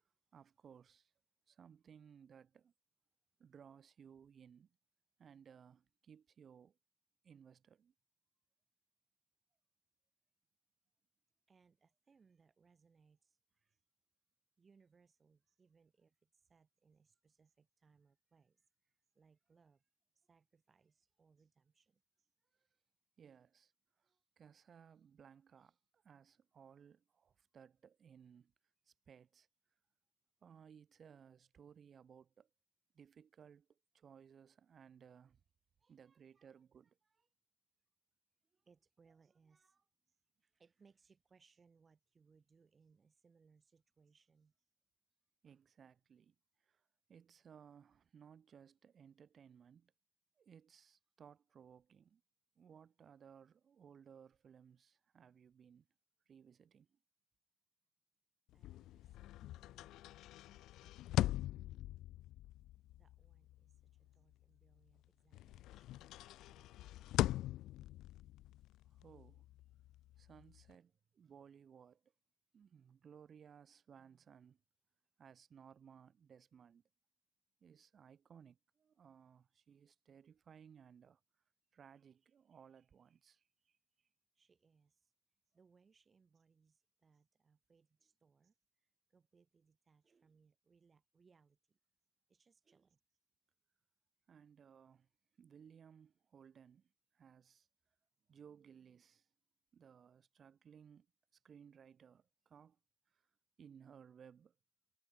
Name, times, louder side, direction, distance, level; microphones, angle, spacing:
voice 1, 0.3-1.1 1.5-2.7 3.4-4.8 5.2-6.8 7.2-7.9 23.2-23.7 24.0-24.1 24.4-28.5 28.9-29.5 30.4-32.5 32.9-35.4 35.9-37.0 45.4-46.3 46.6-46.8 47.1-49.9 50.4-52.2 52.5-55.9 56.2-57.0 68.8-69.5 70.2-72.1 72.5-74.6 75.2-76.8 77.6-81.2 81.7-83.8 94.3-95.1 95.4-97.7 98.3-99.3 99.7-101.1 101.4-102.8 103.1-103.2 103.6-104.5, right 7 dB, 55° right, 1.7 m, -61 dB
voice 2, 11.5-13.8 14.6-19.9 20.1-22.0 22.4-22.8 24.0-24.2 35.8-36.5 37.0-37.3 38.4-39.9 40.4-44.6 58.5-61.7 62.9-67.1 84.3-85.1 85.5-91.8 92.3-93.0, right 5 dB, 35° right, 4.4 m, -72 dB
sound 1, 58.5-65.0 65.3-70.7, left 15 dB, 90° left, 0.3 m, -42 dB
cardioid pair, 90°, 0 cm